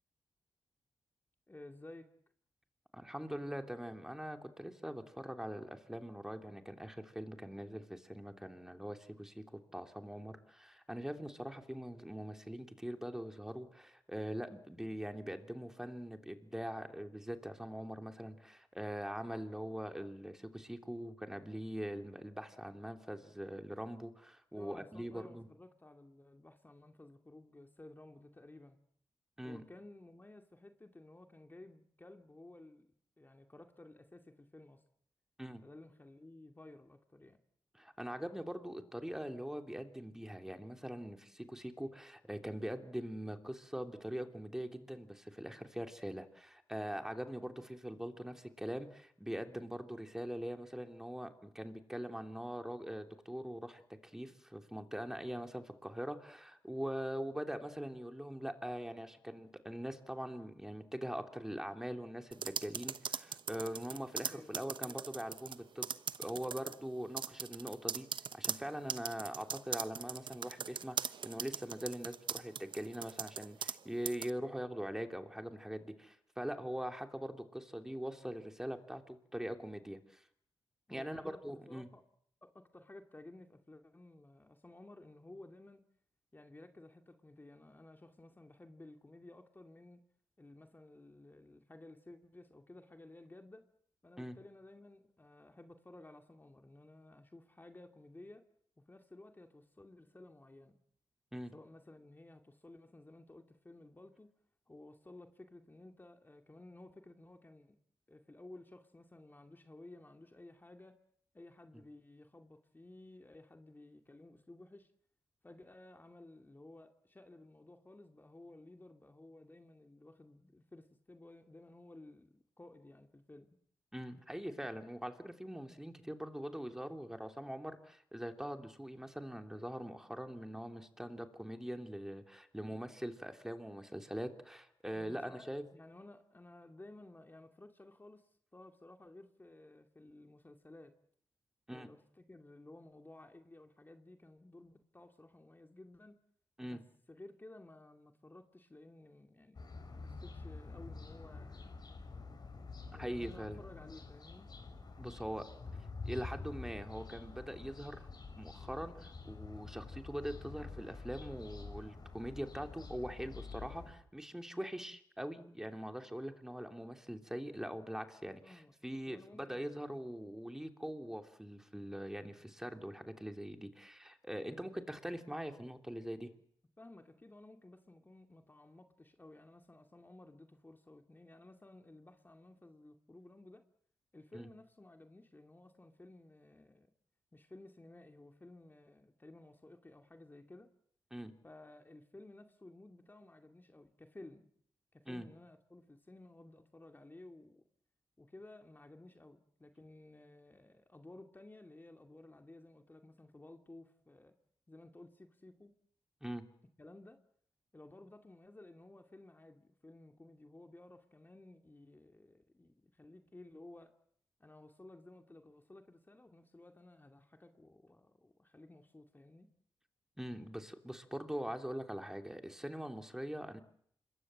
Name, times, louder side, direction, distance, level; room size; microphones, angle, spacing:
voice 1, 1.5-2.1 24.5-28.8 29.4-32.9 33.2-34.8 35.6-37.4 64.3-65.0 80.9-82.0 82.4-85.9 86.3-90.0 90.4-93.7 94.0-98.4 98.8-100.8 101.5-104.3 104.7-107.8 108.1-111.0 111.3-114.9 115.4-123.6 134.9-141.0 141.7-146.2 146.6-146.8 147.1-151.9 152.9-154.5 168.4-169.6 176.8-183.6 184.1-186.9 187.3-190.7 191.4-194.5 194.9-197.6 198.2-204.4 204.7-205.7 206.8-207.2 207.7-213.9 214.4-219.5, left 2 dB, 25° left, 2.3 m, -56 dB
voice 2, 2.9-25.4 29.4-29.6 35.4-35.6 37.8-65.9 66.2-68.1 68.3-80.2 80.9-81.9 94.2-94.4 101.3-101.5 111.7-111.8 123.9-135.6 141.7-141.9 146.6-146.8 152.9-153.6 155.0-155.5 156.0-176.3 184.3-184.5 191.1-191.3 195.1-195.3 206.2-206.4 220.2-223.6, equal, 5° right, 3.1 m, -42 dB
sound 1, 62.3-65.6 65.8-66.8 67.2-73.8 74.1-74.3, right 7 dB, 65° right, 1.0 m, -39 dB
Pajaros (birds), 149.5-163.9, left 4 dB, 50° left, 5.3 m, -48 dB
26.5 x 21.5 x 7.7 m
cardioid pair, 60°, 9 cm